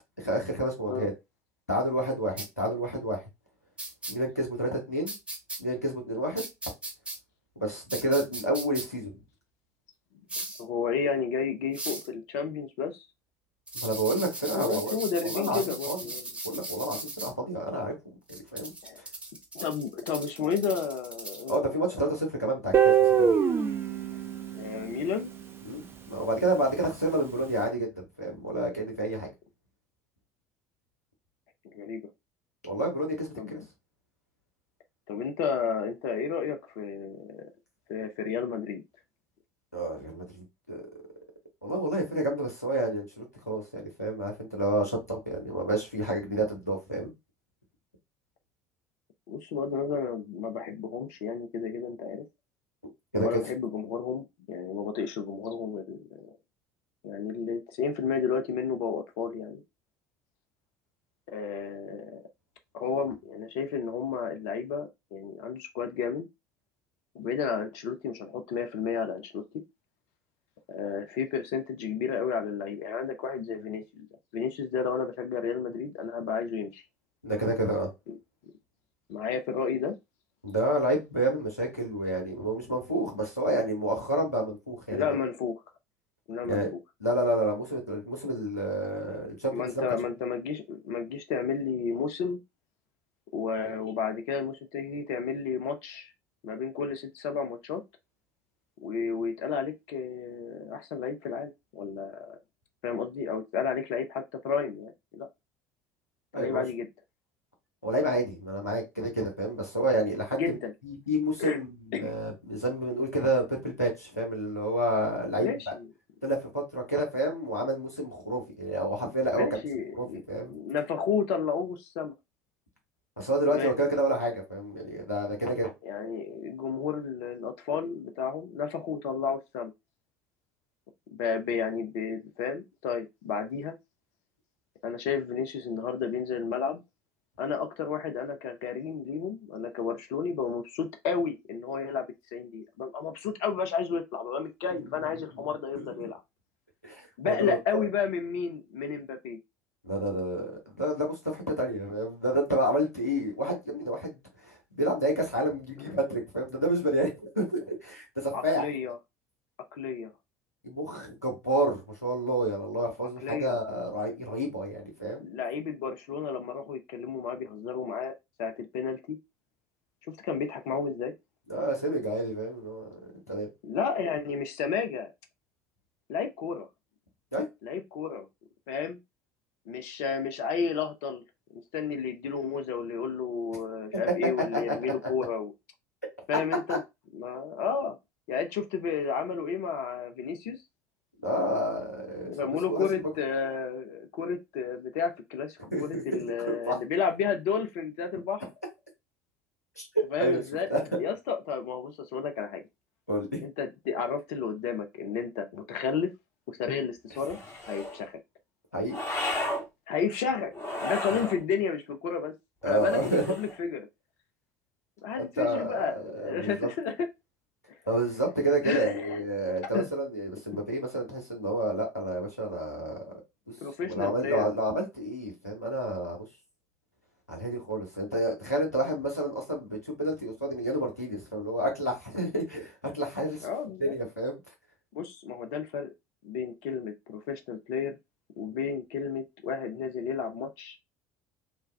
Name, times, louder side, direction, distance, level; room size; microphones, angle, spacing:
voice 1, 0.2-1.1 1.7-3.2 4.1-5.1 5.6-6.5 7.6-9.1 13.7-16.0 16.4-17.9 18.3-18.7 21.5-23.3 25.6-29.3 32.6-33.6 39.7-40.9 41.6-47.1 53.1-53.4 77.2-77.9 80.4-85.1 86.4-86.7 87.0-89.9 106.3-106.6 107.8-110.6 110.8-115.6 116.2-119.5 120.0-120.6 123.2-125.7 145.7-146.1 146.8-147.9 149.8-154.2 154.4-158.6 160.6-165.2 171.5-173.5 177.3-177.5 183.9-184.0 184.5-184.7 186.7-186.8 191.2-192.9 195.7-196.8 199.8-200.4 200.7-200.9 203.1-203.5 208.7-209.0 211.1-211.2 212.6-213.3 215.4-216.7 217.9-223.0 223.8-226.3 227.3-233.5 233.8-234.4, right 1 dB, 90° left, 0.9 m, -29 dB
sound 1, 2.4-2.5 3.8-4.1 5.1-5.6 6.4-7.2 7.9-8.8 10.3-10.6 11.7-12.1 13.7-17.3 18.3-21.6, right 2 dB, 15° right, 1.1 m, -38 dB
voice 2, 10.4-13.1 14.5-16.3 18.8-19.0 19.5-22.0 24.6-25.3 31.7-32.0 33.4-33.5 35.1-37.4 37.9-38.8 49.3-52.3 53.2-56.3 57.0-59.6 61.3-62.2 62.7-66.3 67.1-69.6 70.7-74.1 74.3-76.8 78.1-78.2 79.1-79.9 84.9-85.5 86.3-86.6 89.1-89.2 89.5-92.4 93.3-96.1 96.4-97.8 98.8-102.4 102.8-105.3 106.4-106.9 110.3-110.7 111.4-111.6 111.9-112.1 115.4-115.9 119.3-120.2 120.5-122.1 123.5-123.7 125.8-129.7 131.1-133.8 134.8-136.8 137.4-146.2 147.2-149.4 155.8-155.9 158.3-159.0 159.7-160.1 163.2-163.6 165.0-168.1 168.4-169.2 170.1-171.1 173.6-175.1 176.1-176.7 177.6-178.3 178.7-179.0 179.7-181.2 181.5-185.5 186.3-186.8 187.1-188.0 188.3-190.6 192.2-198.4 200.1-200.7 201.0-202.6 203.4-206.1 206.5-207.4 207.7-208.2 209.9-210.5 210.8-212.3 212.6-213.0 213.3-213.9 215.0-216.9 218.6-219.2 219.7-219.9 223.6-224.5 233.4-234.0 234.9-235.9 236.2-238.0 238.4-240.8, left 6 dB, 60° left, 0.6 m, -32 dB
Guitar, 22.7-25.7, right 8 dB, 30° right, 0.6 m, -24 dB
sound 2, 207.2-208.0 208.9-209.6 210.5-211.4 212.7-213.6, left 1 dB, 30° left, 1.2 m, -34 dB
3.3 x 2.3 x 3.2 m
figure-of-eight pair, 60°, 8 cm